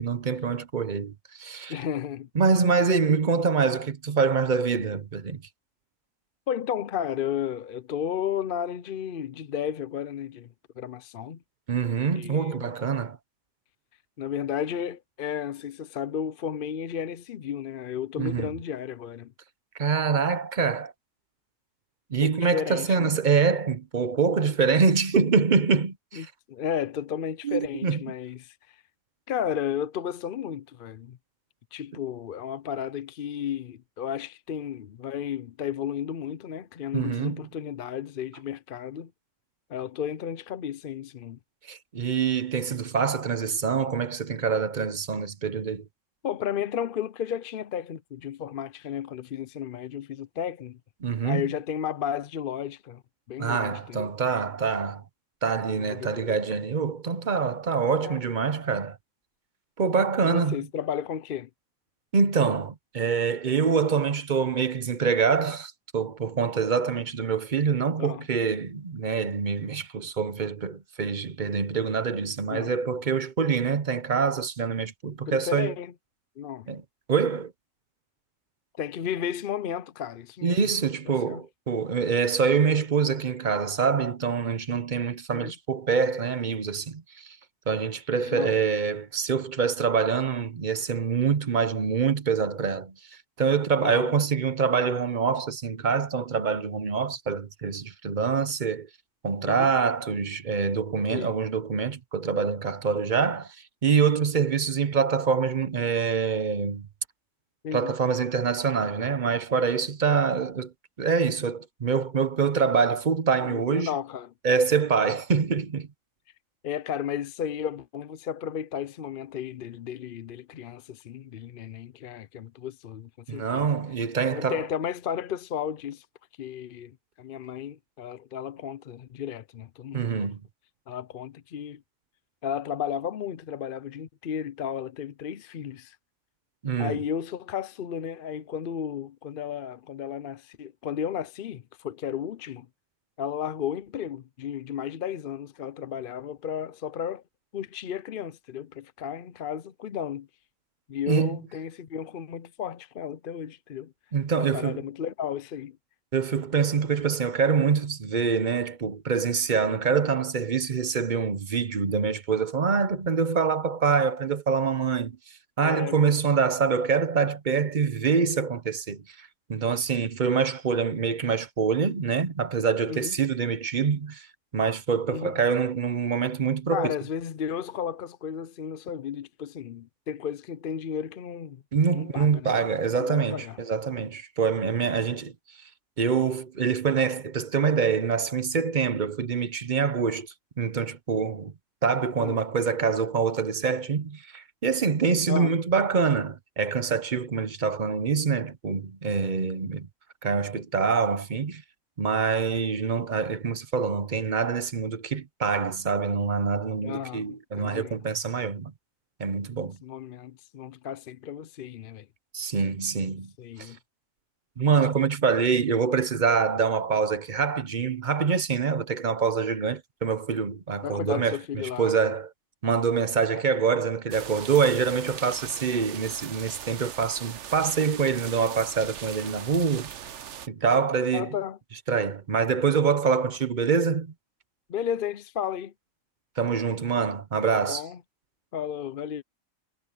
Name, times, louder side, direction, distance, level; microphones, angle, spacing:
voice 1, 0.0-1.8 2.3-5.4 11.7-13.2 18.2-18.5 19.8-20.9 22.1-26.3 27.4-28.0 36.9-37.4 41.7-45.8 51.0-51.4 53.4-55.0 55.4-59.0 59.8-60.6 62.1-75.7 76.7-76.8 77.1-77.5 80.4-87.4 87.7-92.9 93.4-98.9 99.2-103.5 103.8-106.9 107.7-110.7 111.0-113.9 114.4-115.9 123.3-124.7 129.9-130.4 136.6-137.0 151.1-151.4 154.1-154.8 156.1-165.2 165.6-174.3 174.5-176.9 181.7-185.3 186.0-190.3 190.6-191.5 191.8-199.9 200.2-201.6 202.0-208.7 209.2-209.8 212.3-213.3 213.6-213.7 214.6-222.3 222.6-229.9 230.5-231.3 231.9-234.1 236.4-237.8, right 6 dB, 40° right, 0.8 m, -25 dB
voice 2, 1.7-2.3 2.8-2.9 6.5-10.5 10.8-11.4 12.1-12.7 14.2-19.3 22.2-23.1 26.1-28.8 29.3-31.2 31.7-39.1 39.7-41.4 46.2-50.8 51.2-53.0 53.3-54.1 55.8-56.4 58.0-58.2 60.2-61.5 68.0-68.2 72.5-72.7 75.3-75.9 76.4-76.7 78.8-80.7 81.1-81.4 85.3-85.5 88.3-88.6 93.8-94.1 99.4-99.7 101.1-101.4 107.6-107.9 113.4-114.3 116.6-123.7 124.3-126.1 126.4-130.3 130.9-131.8 132.4-136.0 136.8-142.7 143.2-147.2 147.5-150.3 150.9-153.9 154.4-155.8 165.6-166.2 172.9-173.2 175.1-175.4 176.7-181.6 181.9-182.5 183.0-183.6 192.1-192.4 195.3-195.6 206.8-208.0 209.8-212.1 213.4-213.8 220.8-222.1 231.1-231.6 234.7-235.7 237.5-238.0 238.5-239.2, left 9 dB, 55° left, 0.6 m, -33 dB
sound 1, 224.1-230.5, right 9 dB, 60° right, 1.1 m, -40 dB
omnidirectional pair, 1.4 m